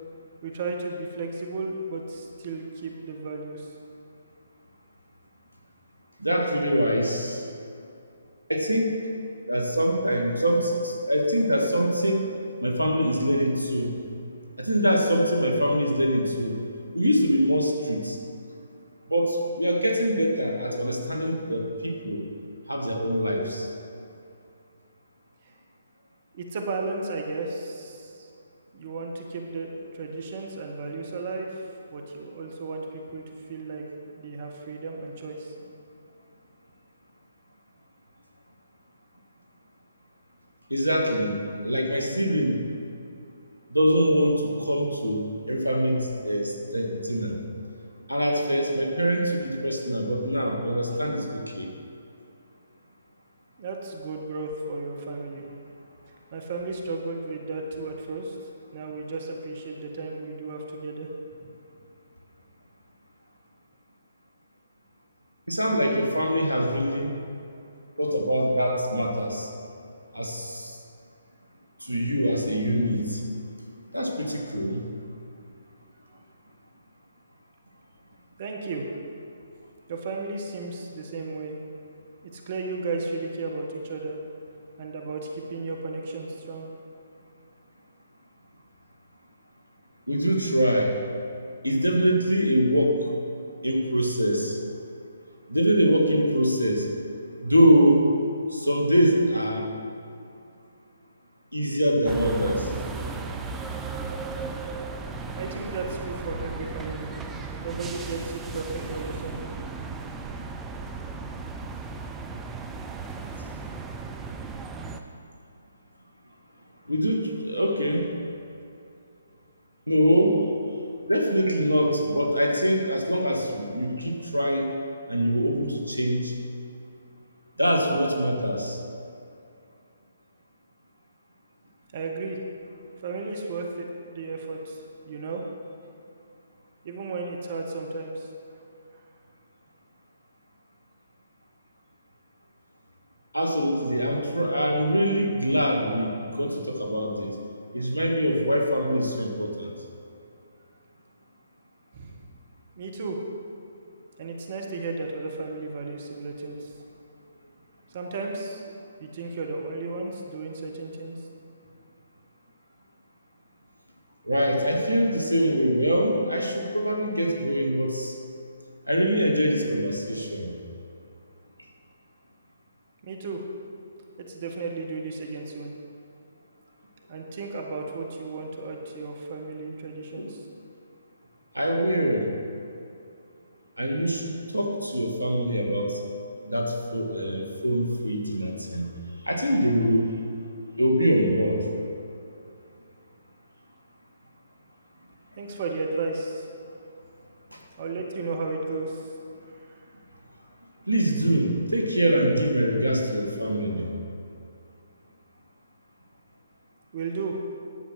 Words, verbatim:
we try to be flexible but still keep the values. That's really wise. I think that some I some I think that something my family is learning too. I think that's something my family is learning too. We used to be more strict, but we are getting better at understanding that people have their own lives. It's a balance, I guess. You want to keep the traditions and values alive, but you also want people to feel like they have freedom and choice. Exactly. Like my sibling doesn't want to come to every family uh, dinner. And at first, my parents took it personal, but now they understand it's okay. That's good growth for your family. My family struggled with that too at first. Now we just appreciate the time we do have together. It sounds like your family has really thought about that matters as to you as a unit. That's pretty cool. Thank you. Your family seems the same way. It's clear you guys really care about each other and about keeping your connection strong. We do try. It's definitely a work in process. Definitely a working process. Though some days are easier than others. I think that's true for every family. Nobody gets it perfect all the time. We do okay. No, definitely not. But I think as long as you keep trying and you're open to change, that's what matters. I agree. Family is worth it, the effort, you know? Even when it's hard sometimes. Absolutely. I'm, tr- I'm really glad we got to talk about it. It reminds me of why family is so important. Me too. And it's nice to hear that other family value similar things. Sometimes you think you're the only ones doing certain things. Right, I feel the same way. Well, I should probably get going, but I really enjoyed this conversation. Me too. Let's definitely do this again soon. And think about what you want to add to your family traditions. I will. And you should talk to your family about that phone, uh, phone free dinner thing. I think they will, they will be on board. Thanks for the advice. I'll let you know how it goes. Please do. Take care and give my regards to your family. Will do.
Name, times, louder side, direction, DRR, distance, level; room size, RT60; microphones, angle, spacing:
voice 1, 0.4-3.7 25.4-25.5 26.3-28.3 28.7-31.6 31.9-33.2 33.5-33.8 34.1-35.5 53.6-55.4 56.3-58.4 58.7-61.1 61.4-61.5 78.4-78.9 79.9-81.6 82.3-84.2 84.8-86.7 105.3-107.1 107.6-109.4 131.9-132.4 133.0-135.5 136.8-138.3 151.9-152.1 152.8-153.2 154.2-156.7 157.9-161.2 173.0-173.4 174.2-175.7 177.1-180.4 195.4-196.4 197.8-199.0 199.3-199.8 206.9-207.4, right 3 dB, 40° right, 1 dB, 1.3 m, -34 dB
voice 2, 6.2-7.5 8.5-8.9 9.5-12.3 12.6-13.9 14.6-16.6 16.9-18.2 19.1-22.2 22.7-23.7 40.7-41.3 41.6-42.6 43.7-47.4 48.1-51.7 65.5-67.1 68.0-69.5 70.1-70.8 71.8-73.2 73.9-74.8 90.1-90.9 91.6-93.0 93.6-94.6 95.5-96.9 97.4-98.1 98.5-99.6 101.5-102.7 116.9-118.1 119.9-120.4 121.1-124.7 125.1-126.3 127.6-128.8 143.3-147.4 147.7-149.7 164.2-168.1 168.9-170.5 180.2-180.3 181.5-182.3 183.8-186.0 186.4-188.9 189.2-190.1 190.8-191.7 197.5-197.6 200.9-203.9, equal, 90° right, 2 dB, 1.5 m, -24 dB
sound 1, 102.1-115.0, right 4 dB, 10° right, 0.5 m, -36 dB
11.0 x 7.2 x 6.3 m, 2.5 s
figure-of-eight pair, 135°, 0 cm